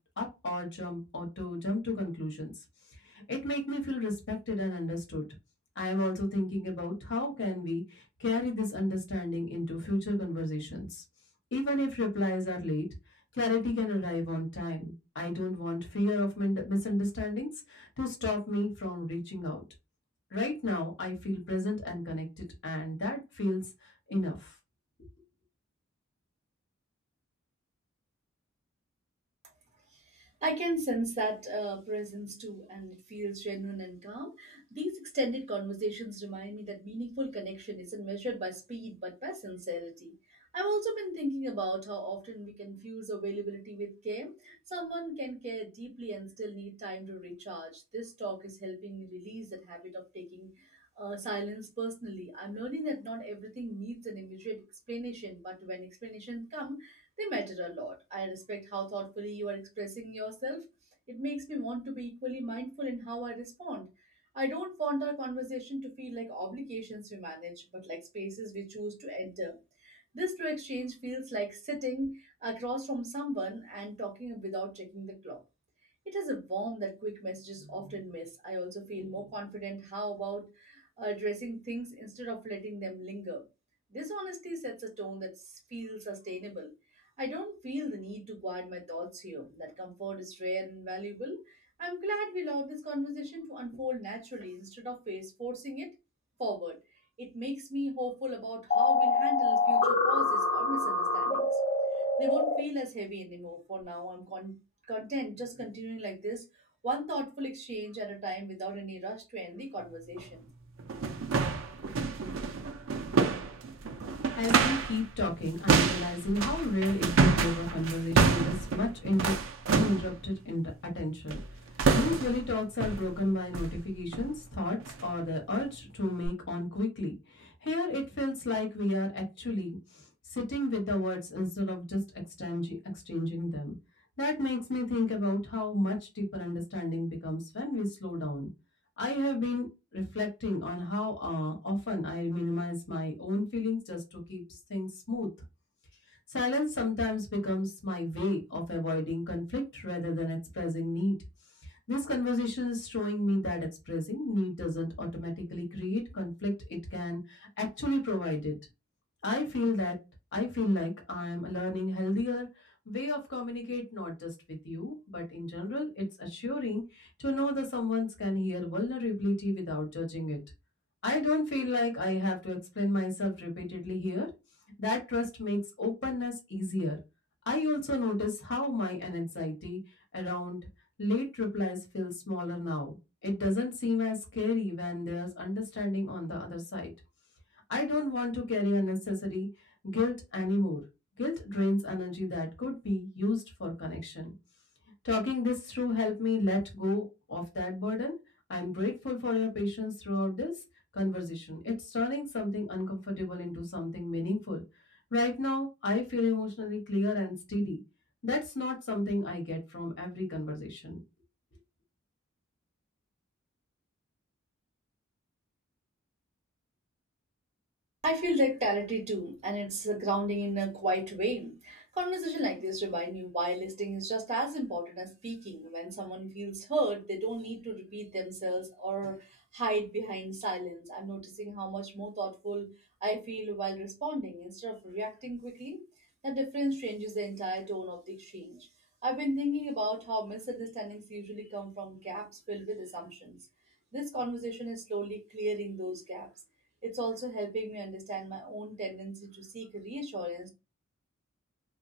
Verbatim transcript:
up or jump or to jump to conclusions. It make me feel respected and understood. I am also thinking about how can we carry this understanding into future conversations. Even if replies are late, clarity can arrive on time. I don't want fear of min- misunderstandings to stop me from reaching out. Right now, I feel present and connected, and that feels enough. I can sense that uh, presence too, and it feels genuine and calm. These extended conversations remind me that meaningful connection isn't measured by speed but by sincerity. I've also been thinking about how often we confuse availability with care. Someone can care deeply and still need time to recharge. This talk is helping me release that habit of taking uh, silence personally. I'm learning that not everything needs an immediate explanation, but when explanations come, they matter a lot. I respect how thoughtfully you are expressing yourself. It makes me want to be equally mindful in how I respond. I don't want our conversation to feel like obligations we manage, but like spaces we choose to enter. This slow exchange feels like sitting across from someone and talking without checking the clock. It has a warmth that quick messages often miss. I also feel more confident how about addressing things instead of letting them linger. This honesty sets a tone that s- feels sustainable. I don't feel the need to guard my thoughts here. That comfort is rare and valuable. I'm glad we allowed this conversation to unfold naturally instead of face forcing it forward. It makes me hopeful about how we'll handle future pauses or misunderstandings. They won't feel as heavy anymore. For now, I'm con- content just continuing like this, one thoughtful exchange at a time without any rush to end the conversation. As we keep talking, I'm realizing how rare it is for a conversation with this much inter- uninterrupted inter- attention. Usually, talks are broken by notifications, thoughts, or the urge to make on quickly. Here, it feels like we are actually sitting with the words instead of just exchanging, exchanging them. That makes me think about how much deeper understanding becomes when we slow down. I have been reflecting on how uh, often I minimize my own feelings just to keep things smooth. Silence sometimes becomes my way of avoiding conflict rather than expressing need. This conversation is showing me that expressing need doesn't automatically create conflict, it can actually provide it. I feel that I feel like I am learning healthier way of communicate not just with you, but in general it's assuring to know that someone can hear vulnerability without judging it. I don't feel like I have to explain myself repeatedly here. That trust makes openness easier. I also notice how my anxiety around late replies feels smaller now. It doesn't seem as scary when there's understanding on the other side. I don't want to carry unnecessary guilt anymore. Guilt drains energy that could be used for connection. Talking this through helped me let go of that burden. I'm grateful for your patience throughout this conversation. It's turning something uncomfortable into something meaningful. Right now, I feel emotionally clear and steady. That's not something I get from every conversation. I feel that clarity too, and it's uh, grounding in a quiet way. Conversation like this remind me why listening is just as important as speaking. When someone feels heard, they don't need to repeat themselves or hide behind silence. I'm noticing how much more thoughtful I feel while responding instead of reacting quickly. The difference changes the entire tone of the exchange. I've been thinking about how misunderstandings usually come from gaps filled with assumptions. This conversation is slowly clearing those gaps. It's also helping me understand my own tendency to seek reassurance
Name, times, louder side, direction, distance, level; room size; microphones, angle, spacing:
voice 1, 0.2-2.5 3.1-5.2 5.8-11.0 11.5-12.9 13.3-19.6 20.3-23.7 24.1-24.5 114.0-119.4 119.7-120.6 120.9-121.4 121.9-130.0 130.3-132.0 132.4-133.7 134.2-138.5 139.0-139.7 139.9-145.3 146.3-151.2 151.9-158.6 159.2-160.0 160.3-162.5 162.9-170.4 171.0-174.3 174.8-177.0 177.5-179.8 180.1-180.6 181.0-186.9 187.7-189.5 189.8-190.8 191.2-194.3 195.0-197.0 197.3-198.1 198.5-200.5 200.9-204.6 205.1-207.8 208.2-211.0, left 2 dB, 60° left, 1.1 m, -32 dB
voice 2, 30.4-40.1 40.5-49.8 50.1-50.5 51.0-60.6 61.1-63.8 64.3-69.6 69.8-75.4 76.1-83.5 83.9-85.3 85.7-86.7 87.2-91.4 91.8-95.9 96.4-96.8 97.2-101.5 102.2-104.6 104.9-106.4 106.8-110.5 218.0-232.7 233.0-235.8 236.2-238.7 239.0-243.4 243.9-246.3 246.8-250.5, right 1 dB, 35° right, 1.0 m, -36 dB
sound 1, 98.7-102.6, left 3 dB, 45° left, 0.7 m, -26 dB
sound 2, 110.2-110.3 110.8-115.0 115.3-120.1 121.3-121.5 121.8-122.4 122.8-123.1 123.5-123.8 124.1-124.3 124.8-125.0 125.5-125.6 126.2-126.3, right 4 dB, 75° right, 0.5 m, -28 dB
2.9 x 2.3 x 2.6 m
head